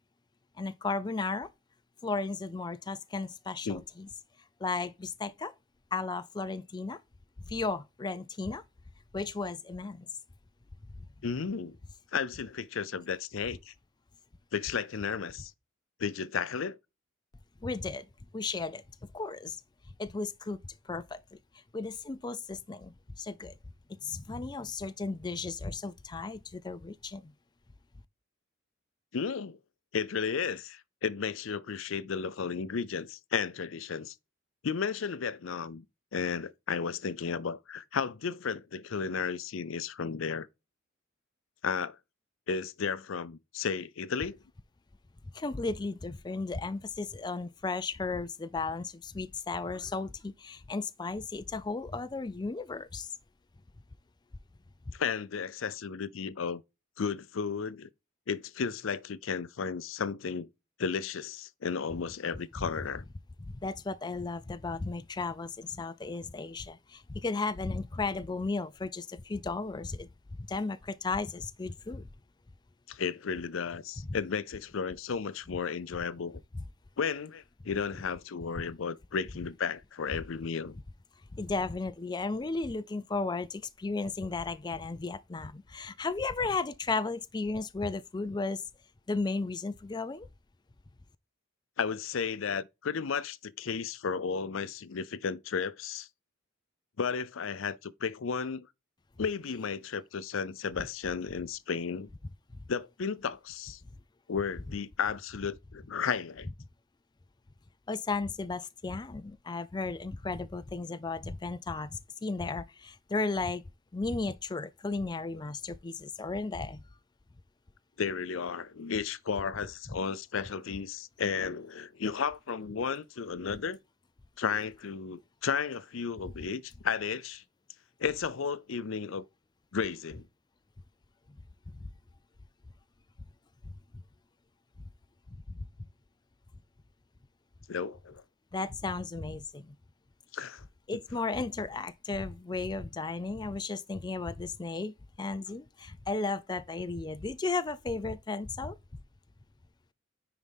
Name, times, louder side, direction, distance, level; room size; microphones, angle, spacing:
voice 1, 0.6-1.5 2.0-4.1 4.6-5.5 5.9-7.0 7.5-8.6 9.1-10.1 17.6-18.1 18.3-18.8 19.1-19.6 20.0-20.6 20.8-21.2 21.7-23.5 24.0-27.3 45.3-53.1 63.5-70.1 70.5-72.1 81.3-88.6 89.1-90.3 107.9-113.6 113.9-116.8 131.8-131.9 135.5-135.6 138.5-139.8 140.9-148.8, left 3 dB, 20° left, 0.4 m, -35 dB
voice 2, 11.2-11.7 12.1-13.7 14.5-15.5 16.0-16.8 29.1-29.6 29.9-34.1 34.6-35.8 36.1-40.5 41.6-42.0 42.5-44.4 54.9-56.6 57.0-57.9 58.3-60.5 60.8-63.0 72.9-76.4 77.0-80.8 91.8-96.1 97.0-98.7 99.2-102.1 102.7-103.8 104.3-106.5 118.0-123.8 124.4-127.4 128.0-129.2 129.7-130.3 137.7-138.2 140.3-140.6, left 6 dB, 70° left, 0.5 m, -33 dB
9.6 x 4.7 x 3.5 m
head